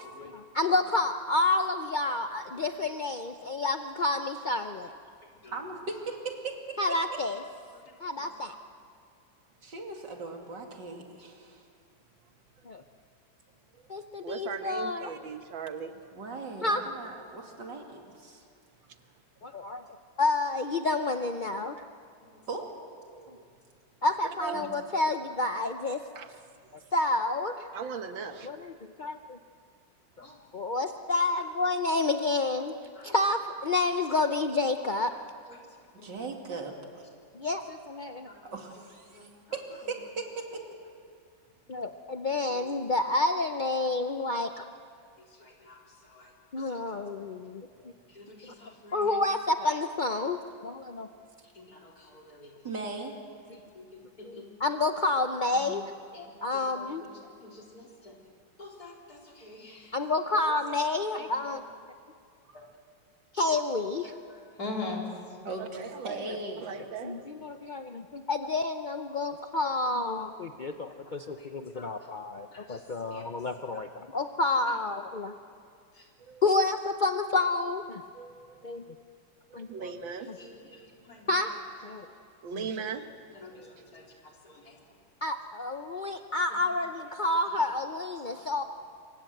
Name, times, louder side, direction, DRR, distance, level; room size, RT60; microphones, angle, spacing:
voice 1, 0.2-4.9 6.8-7.4 8.0-8.6 12.7-12.8 13.9-15.1 16.6-16.8 19.4-19.8 20.2-21.8 23.3-23.4 24.0-26.0 26.9-27.7 28.4-28.7 29.0-29.4 30.2-30.3 30.5-32.7 33.0-35.1 37.3-38.3 41.7-44.6 46.5-47.6 48.9-50.4 50.6-51.1 54.2-55.8 56.4-57.0 59.9-61.6 63.3-64.1 67.0-75.3 76.4-78.0 78.6-78.8 79.5-79.9 81.3-81.5 81.8-82.1 82.5-82.7 85.2-88.6, left 2 dB, 70° left, 6 dB, 0.4 m, -29 dB
voice 2, 5.5-6.8 7.1-7.2 9.6-11.6 16.1-18.4 22.5-22.7 36.0-37.1 38.4-40.6 52.6-53.2 65.4-66.7, right 3 dB, 65° right, 2 dB, 3.3 m, -38 dB
voice 3, 14.2-16.1 23.1-23.4 24.4-24.7 26.2-26.3 27.7-28.5 47.8-47.9 65.6-66.2 66.6-67.2 76.3-76.4 78.1-78.6 79.5-80.3 80.8-80.9 82.4-83.1 83.5-83.8, right 6 dB, 90° right, 7 dB, 2.1 m, -39 dB
voice 4, 45.4-45.8 46.1-46.3 46.6-46.8 48.1-49.1 51.5-52.6 53.8-53.9 54.2-54.5 55.5-55.7 56.1-58.1 58.6-59.9 60.5-60.6 61.2-61.5 62.5-62.6 64.3-65.0 71.4-71.5 71.7-71.9 72.5-72.8 73.1-73.2 75.9-76.0 80.4-80.8 81.1-81.3 83.3-84.0 84.4-84.8 88.2-88.5, left 3 dB, 50° left, -2 dB, 4.4 m, -45 dB
26.5 x 24.5 x 7.9 m, 2.2 s
omnidirectional pair, 2.0 m